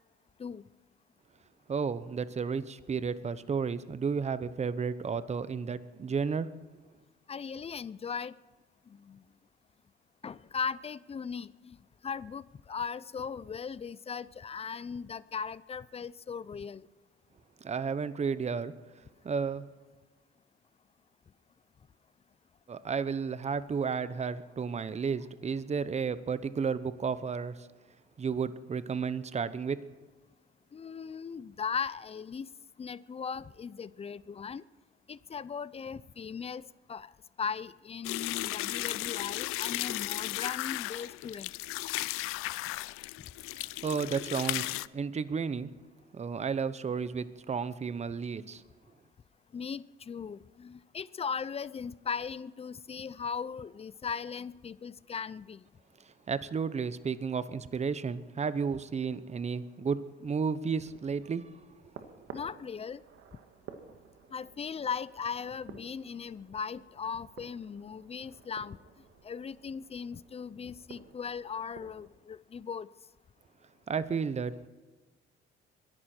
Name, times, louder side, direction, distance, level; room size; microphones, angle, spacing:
voice 1, 1.7-6.5 17.6-18.7 19.2-19.7 22.7-27.7 28.2-29.8 43.5-45.7 46.1-48.6 56.3-61.7 73.9-74.7, right 5 dB, 30° right, 0.9 m, -32 dB
voice 2, 7.3-8.4 8.9-9.2 10.2-11.8 12.0-16.9 30.7-32.5 32.8-34.6 35.1-37.1 37.4-41.5 49.5-55.6 62.3-63.0 64.3-68.8 69.2-72.9, left 6 dB, 30° left, 0.5 m, -38 dB
sound 1, 38.0-44.9, left 19 dB, 85° left, 0.4 m, -35 dB
sound 2, 60.8-72.1, right 7 dB, 75° right, 1.6 m, -53 dB
22.0 x 11.0 x 4.5 m
cardioid pair, 95°, 21 cm